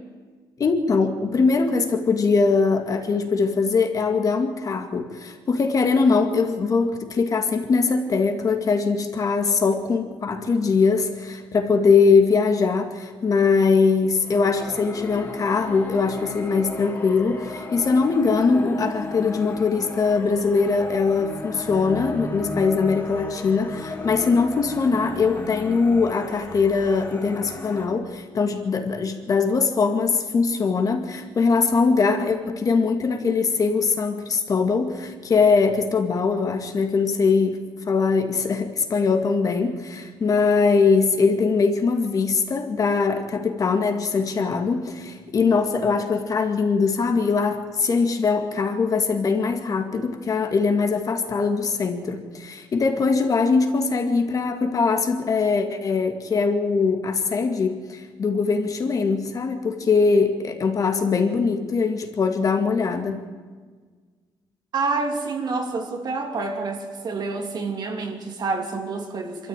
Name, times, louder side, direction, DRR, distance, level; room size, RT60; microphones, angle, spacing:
voice 1, 0.6-37.6 37.9-63.2, left 4 dB, 45° left, 5 dB, 2.2 m, -21 dB
sound 1, 14.2-27.8, left 2 dB, 25° left, 3.3 m, -35 dB
voice 2, 64.7-69.5, right 3 dB, 55° right, 4 dB, 3.0 m, -28 dB
23.5 x 13.5 x 9.2 m, 1.5 s
cardioid pair, 105°, 9 cm